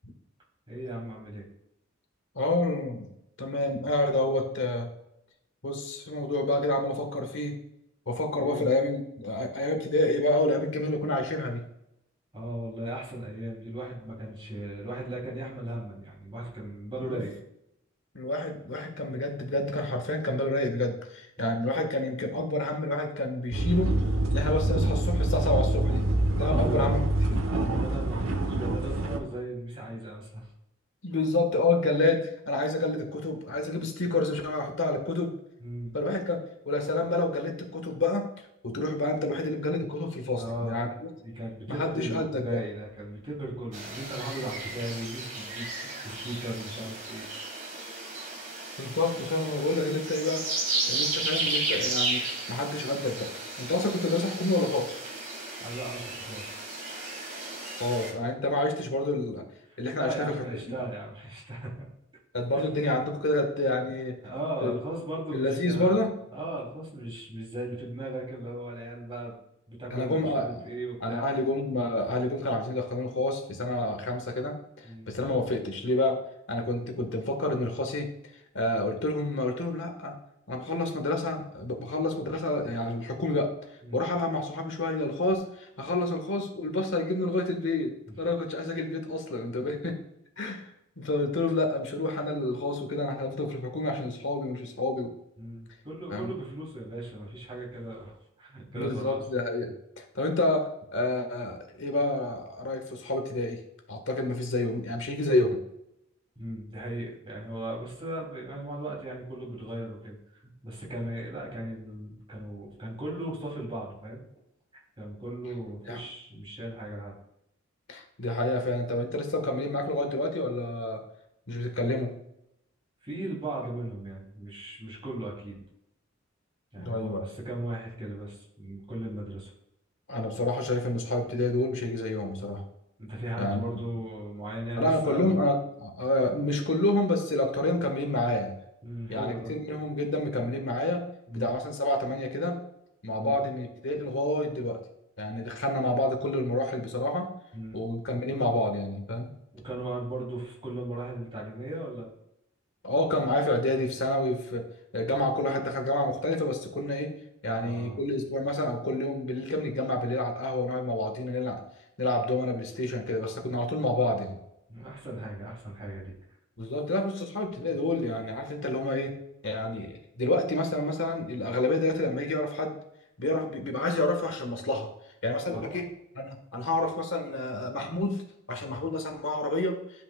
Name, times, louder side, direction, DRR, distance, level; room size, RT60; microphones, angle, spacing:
voice 1, 0.7-1.4 8.4-8.7 12.3-17.4 21.4-21.6 26.4-27.0 27.5-30.5 35.6-36.0 40.3-40.9 41.2-47.2 55.6-56.5 59.7-61.9 62.5-62.9 64.2-66.1 66.3-69.3 69.7-71.2 74.8-75.1 83.8-84.0 95.4-99.2 106.4-110.2 110.4-114.2 115.0-117.1 123.0-125.6 126.7-129.5 133.0-135.4 138.8-139.5 141.3-141.5 143.2-143.3 147.5-147.8 149.5-152.1 157.5-158.0 164.7-166.1 175.4-175.8, right 1 dB, 25° right, -4 dB, 2.7 m, -37 dB
voice 2, 2.3-3.1 3.4-4.9 5.6-7.5 8.1-11.7 17.1-17.2 18.1-24.0 24.3-26.1 26.4-27.4 31.0-35.3 35.9-38.3 38.6-41.1 41.8-42.6 48.8-50.4 50.9-52.2 52.5-53.3 53.6-55.0 57.8-59.4 59.8-60.4 62.3-64.2 64.6-64.8 65.3-66.1 69.9-70.6 71.0-74.5 75.1-76.2 76.5-78.1 78.5-80.1 80.5-83.5 83.9-90.0 90.4-90.7 91.0-95.1 96.1-96.3 98.7-103.6 103.9-105.6 115.9-116.0 117.9-121.0 121.5-122.2 126.8-127.3 130.1-132.6 133.4-133.6 134.8-138.6 139.1-141.0 141.3-142.6 143.0-144.8 145.2-147.3 147.7-149.3 152.8-154.6 154.9-157.1 157.4-161.6 162.0-164.4 166.6-169.1 169.4-172.7 173.2-174.9 175.2-175.8 176.1-178.2 178.5-179.8, left 2 dB, 65° left, 4 dB, 1.3 m, -28 dB
sound 1, 23.5-29.2, right 1 dB, 85° right, 0.9 m, -26 dB
Ukraine forest atmo in May, 43.7-58.1, right 2 dB, 40° right, 1.7 m, -34 dB
12.5 x 5.4 x 2.3 m, 0.78 s
head